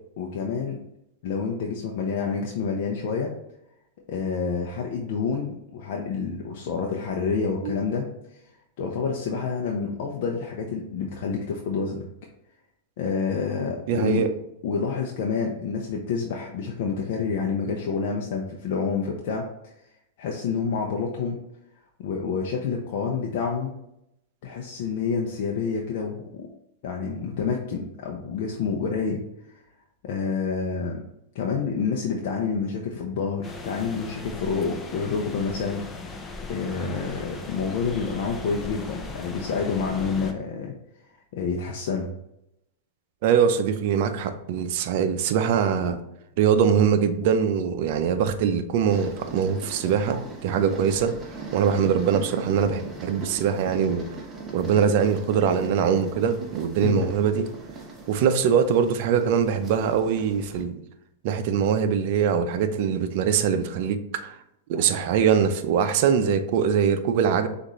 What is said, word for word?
وكمان لو انت جسمك مليان، يعني جسم مليان شويه، آه، حرق الدهون وحرق ال- والسعرات الحراريه والكلام ده، تعتبر السباحه يعني من افضل الحاجات اللي بتخليك تفقد وزنك. آه، دي و- حقيقة. ولاحظ كمان الناس اللي بتسبح بشكل متكرر، يعني مجال شغلها مثلا في في العوم في بتاع، تحس ان هم عضلاتهم و- وشكل القوام بتاعهم، تحس ان هي انسيابيه كده، و- يعني متمكن او جسمه رايق. آه كمان الناس اللي بتعاني من مشاكل في الظهر، بتعاني من مشاكل في الرو- في الركبه مثلا، آه الموضوع ده بيبقى معاهم كويس جدا، يعني بيساعدهم على ان آه، آه، يتحسنوا. ايوه يا صديقي، معاك حق. الس- السباحة رياضة مهمة جدا، ويعني يا بخت اللي يكون مو- موهوب في السباحة، دي حاجة كويسة. وانا بحمد ربنا بصراحة ان انا بحب السباحة يعني، و... وربنا رزقني القدرة على ان انا اعوم وكده، واداني الموهبة دي. وفي نفس الوقت برضو في حاجة كمان بحبها قوي في ال... ناحية المواهب اللي هي او الحاجات اللي بتمارسها اللي بتخليك صحيا واحسن، زي كو... زي ركوب العجل.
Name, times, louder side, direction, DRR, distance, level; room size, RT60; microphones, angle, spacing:
voice 1, 0.2-0.8 1.2-3.3 4.1-8.0 8.8-12.0 13.0-14.3 14.6-19.5 20.2-21.4 22.0-23.7 24.4-26.5 26.8-29.2 30.0-31.0 31.3-36.1 36.5-40.7 41.3-42.1 56.8-57.1, left 5 dB, 60° left, 0 dB, 0.7 m, -28 dB
voice 2, 13.9-14.3 43.2-46.0 46.4-51.1 51.5-54.1 54.5-57.5 58.1-60.8 61.2-64.4 64.7-67.5, right 7 dB, 55° right, 9 dB, 0.5 m, -22 dB
sound 1, 33.4-40.3, left 3 dB, 20° left, 0.6 m, -38 dB
sound 2, 48.9-60.6, right 3 dB, 20° right, 1.0 m, -40 dB
6.4 x 2.6 x 3.1 m, 0.82 s
hypercardioid pair, 120°, 0 cm